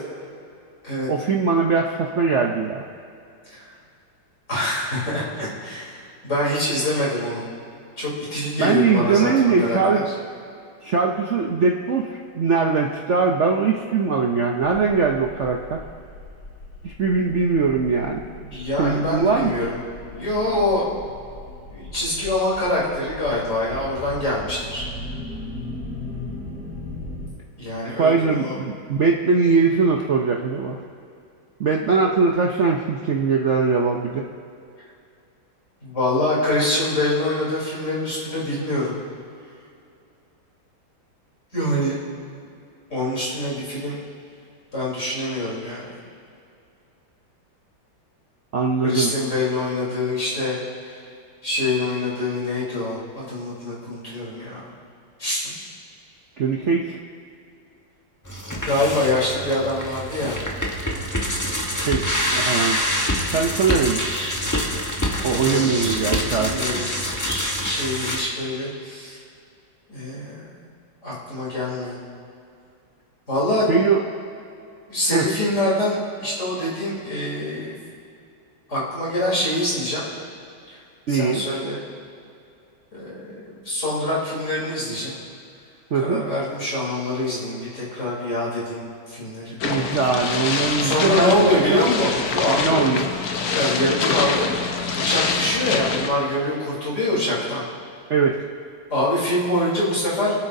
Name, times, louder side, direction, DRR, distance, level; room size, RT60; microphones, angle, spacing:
voice 1, 1.1-2.8 8.6-10.1 10.8-15.8 16.8-18.2 18.8-19.5 28.0-30.8 31.6-34.2 48.5-49.1 56.4-57.0 61.9-62.8 63.2-64.0 65.2-66.5 73.7-74.0 75.1-75.3 81.1-81.5 85.9-86.3 89.6-91.8 92.6-93.1 98.1-98.4, right 5 dB, 80° right, 1 dB, 0.6 m, -21 dB
voice 2, 4.5-6.0 6.2-7.5 8.0-10.0 18.5-19.8 20.1-20.8 21.7-24.8 27.6-28.6 35.8-38.9 41.5-42.0 42.9-44.0 44.7-45.9 48.8-50.6 51.4-54.7 55.2-55.5 58.6-60.4 65.3-66.0 66.3-66.9 67.3-69.2 69.9-70.6 71.0-72.0 73.3-73.7 74.9-77.7 78.7-80.1 81.1-81.8 82.9-85.2 85.9-88.8 89.1-89.5 90.8-93.0 93.5-94.5 95.0-97.6 98.9-100.3, left 1 dB, 35° left, -7 dB, 3.9 m, -24 dB
Demon Lair, 14.7-27.3, left 2 dB, 80° left, 3.9 m, -38 dB
sound 1, 58.2-68.2, equal, 10° left, 0.9 m, -26 dB
sound 2, 89.6-96.1, left 5 dB, 55° left, 1.2 m, -25 dB
25.0 x 8.7 x 2.7 m, 2.5 s
omnidirectional pair, 2.2 m